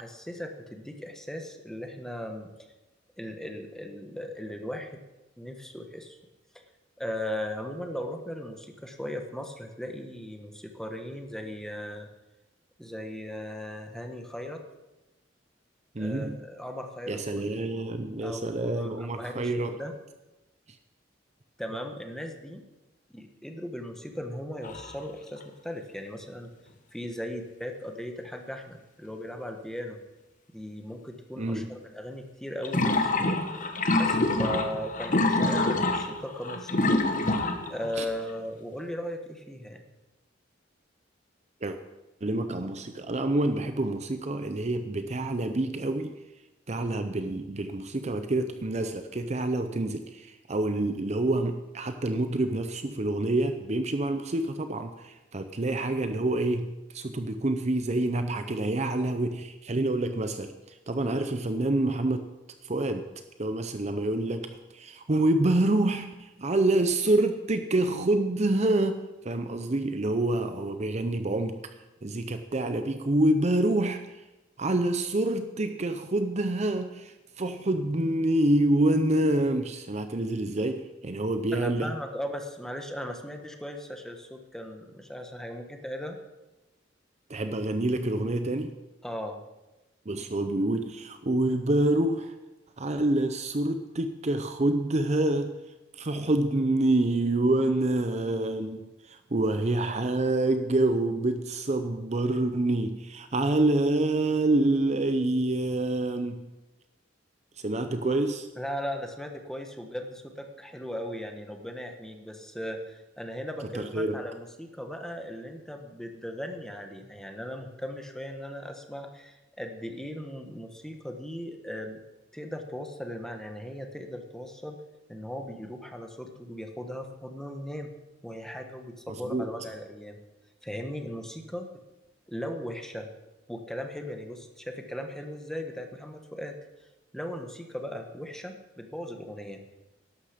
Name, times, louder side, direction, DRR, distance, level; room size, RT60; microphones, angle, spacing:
voice 1, 0.0-2.5 3.2-5.0 5.4-6.2 7.0-12.1 12.8-14.6 16.0-17.5 18.2-19.9 21.6-22.6 23.1-26.5 26.9-30.0 30.5-33.1 34.0-37.0 37.7-39.8 81.5-86.2 89.0-89.4 108.5-122.0 122.3-124.8 125.1-127.9 128.2-130.2 130.6-131.7 132.3-133.1 133.5-136.6 137.1-139.6, equal, 5° left, 4 dB, 1.3 m, -38 dB
voice 2, 15.9-16.4 17.1-19.8 31.4-31.7 38.0-38.1 41.6-41.8 42.2-46.1 46.7-62.3 62.6-63.0 63.4-71.6 72.0-74.2 74.6-81.9 87.3-88.7 90.1-92.3 92.8-95.5 95.9-106.5 107.6-108.5 113.7-114.2 129.2-129.5, right 2 dB, 35° right, 8 dB, 0.7 m, -27 dB
sound 1, 24.6-24.9 25.4-25.5 32.6-38.0, left 2 dB, 45° left, 1.2 m, -26 dB
13.0 x 11.5 x 5.2 m, 1.0 s
head